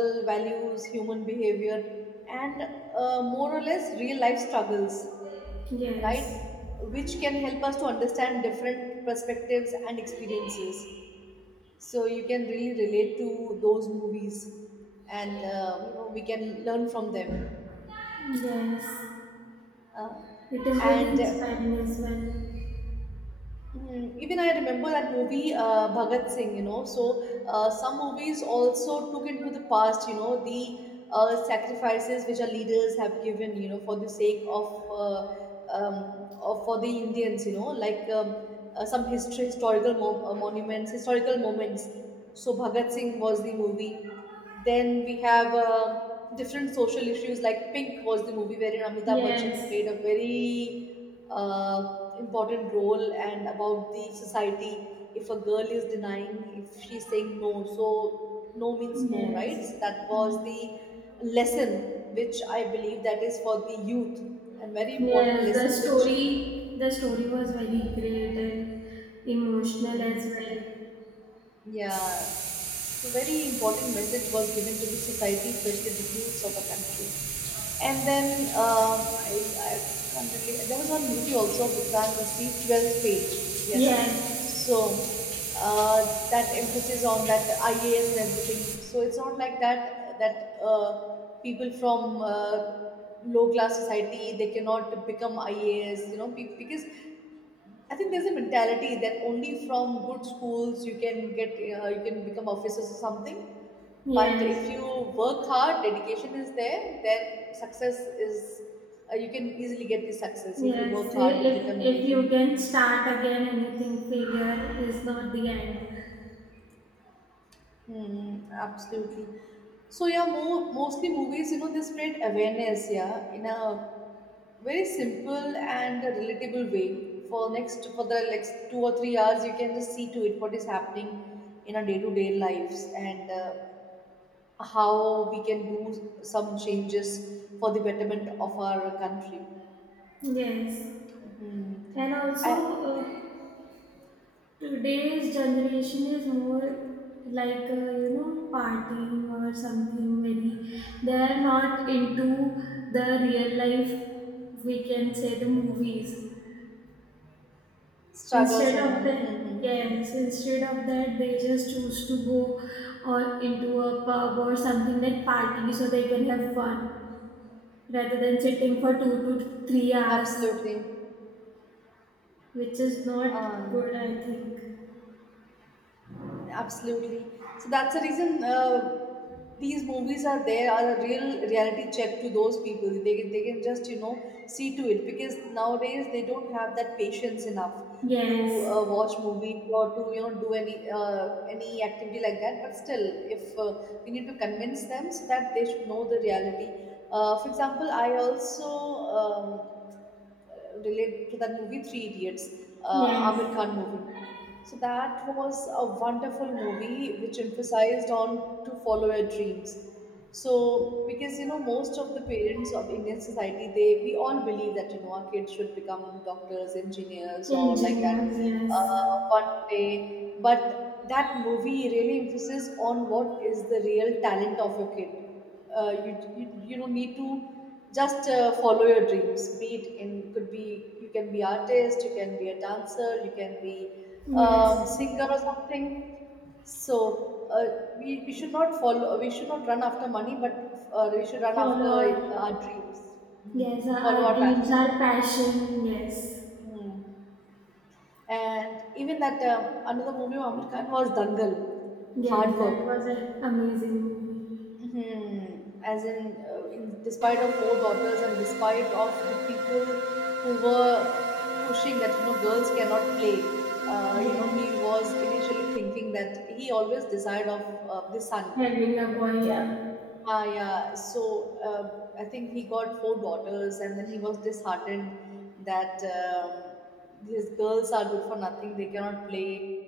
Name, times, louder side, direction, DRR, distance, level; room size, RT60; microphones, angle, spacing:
voice 1, 0.0-1.9 2.3-5.0 6.0-6.2 6.8-10.8 11.9-14.6 15.1-17.3 19.9-20.3 20.8-21.3 23.7-30.8 31.1-35.3 35.7-36.1 36.4-38.4 38.7-41.8 42.4-44.0 44.7-46.0 46.3-50.7 51.3-51.9 52.2-54.8 55.1-58.1 58.5-60.7 61.2-61.8 62.1-64.1 64.6-65.9 69.9-70.2 71.7-72.3 73.0-77.1 77.8-79.9 80.1-83.3 83.6-83.8 84.5-85.1 85.5-91.0 91.4-92.7 93.2-97.0 97.9-103.4 104.1-108.4 109.1-112.3 117.9-119.3 119.9-123.8 124.6-127.0 127.3-131.2 131.7-133.6 134.6-137.2 137.6-139.4 141.2-141.9 142.4-142.6 158.2-159.7 170.1-170.9 173.3-173.8 176.5-177.3 177.6-178.9 179.6-184.2 184.5-187.7 188.3-193.8 194.1-196.7 197.1-199.6 200.5-202.4 202.8-204.0 204.7-209.7 210.3-218.2 218.7-220.0 220.4-220.8 221.0-225.1 225.7-227.4 227.9-233.9 234.3-235.9 236.8-237.2 237.5-240.6 240.9-242.8 243.4-243.7 244.0-244.5 246.6-247.0 248.3-251.6 252.3-252.8 254.8-260.0 260.4-261.1 261.6-263.5 263.9-268.5 269.5-269.6 270.2-275.1 275.6-276.7 277.2-279.6, equal, ahead, 3 dB, 0.8 m, -29 dB
voice 2, 5.2-6.2 6.9-7.3 10.1-11.1 15.1-15.5 17.3-17.4 17.9-19.2 20.2-22.8 23.1-23.2 44.1-44.7 49.1-49.6 54.2-54.3 56.8-57.2 58.9-59.5 60.1-60.5 64.5-70.7 77.5-77.7 83.7-84.4 104.0-104.5 110.6-116.1 140.2-140.8 141.2-141.3 141.9-143.5 144.6-146.9 147.2-154.2 154.5-156.1 156.5-156.6 158.3-159.3 159.6-166.9 167.9-170.3 172.5-174.7 176.1-176.6 177.4-177.7 188.0-188.5 202.9-203.3 204.1-204.5 206.5-206.8 211.4-211.7 212.6-212.7 217.4-218.7 234.3-234.7 241.6-242.2 243.5-246.3 252.1-254.4 264.1-264.6 268.6-269.7, right 1 dB, 25° right, -3 dB, 1.0 m, -28 dB
sound 1, 71.9-88.8, right 7 dB, 40° right, 2.4 m, -33 dB
sound 2, 257.2-265.8, left 1 dB, 70° right, 0.7 m, -30 dB
21.0 x 18.5 x 2.5 m, 2.1 s
head